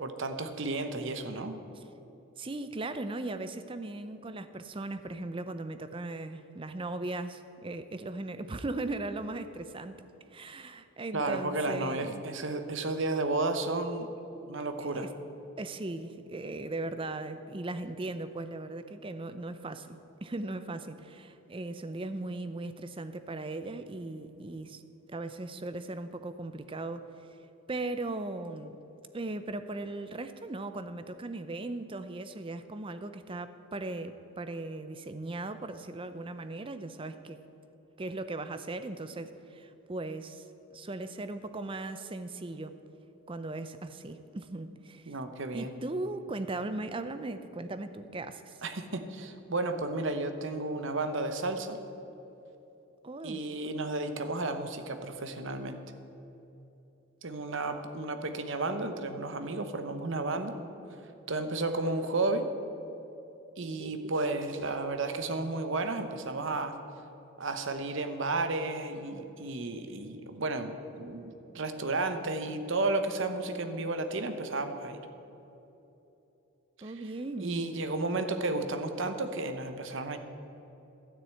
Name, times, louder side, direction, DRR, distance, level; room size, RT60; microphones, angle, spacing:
voice 1, 0.0-1.6 11.1-14.1 14.5-15.1 45.1-45.7 48.6-51.8 53.2-55.8 57.2-60.6 61.3-62.5 63.6-66.7 67.4-75.0 76.8-76.9 77.4-80.2, right 2 dB, 55° right, 8 dB, 0.9 m, -32 dB
voice 2, 2.4-10.0 10.3-12.2 14.8-15.1 15.6-24.8 25.1-27.4 27.7-28.8 29.1-37.4 38.0-40.5 40.7-42.7 43.3-45.2 45.5-48.6 53.0-53.4 76.8-77.8, right 2 dB, 25° right, 11 dB, 0.5 m, -38 dB
12.0 x 6.6 x 8.5 m, 3.0 s
head